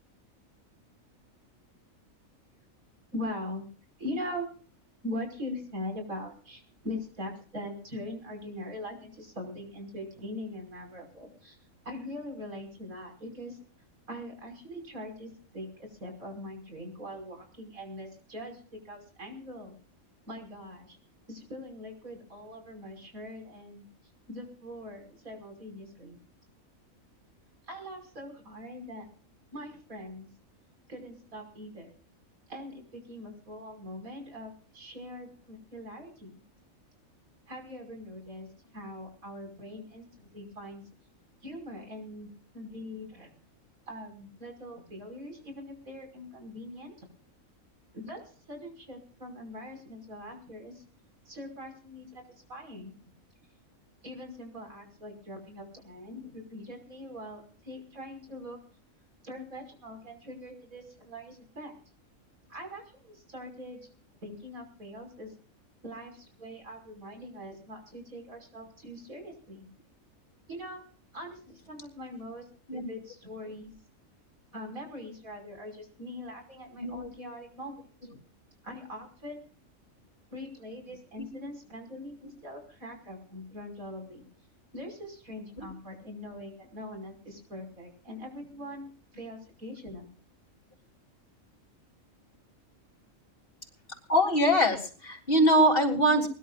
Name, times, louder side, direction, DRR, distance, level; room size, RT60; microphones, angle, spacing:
voice 1, 3.1-3.7 4.0-4.5 5.0-11.6 11.8-13.6 14.1-19.8 20.3-21.0 21.3-23.8 24.3-26.2 27.7-29.1 29.5-30.3 30.9-31.9 32.5-36.3 37.5-38.5 38.7-40.8 41.4-43.3 43.9-46.9 47.9-50.8 51.3-52.2 52.5-52.9 54.0-58.6 59.2-61.7 62.5-63.9 64.2-65.3 65.8-69.7 70.5-70.8 71.1-73.7 74.5-77.8 78.1-78.2 78.6-79.4 80.3-84.2 84.7-90.1, left 1 dB, 80° right, 3 dB, 6.1 m, -42 dB
voice 2, 94.1-96.3, equal, 40° left, 2 dB, 3.8 m, -23 dB
22.0 x 21.0 x 2.5 m, 0.40 s
omnidirectional pair, 1.4 m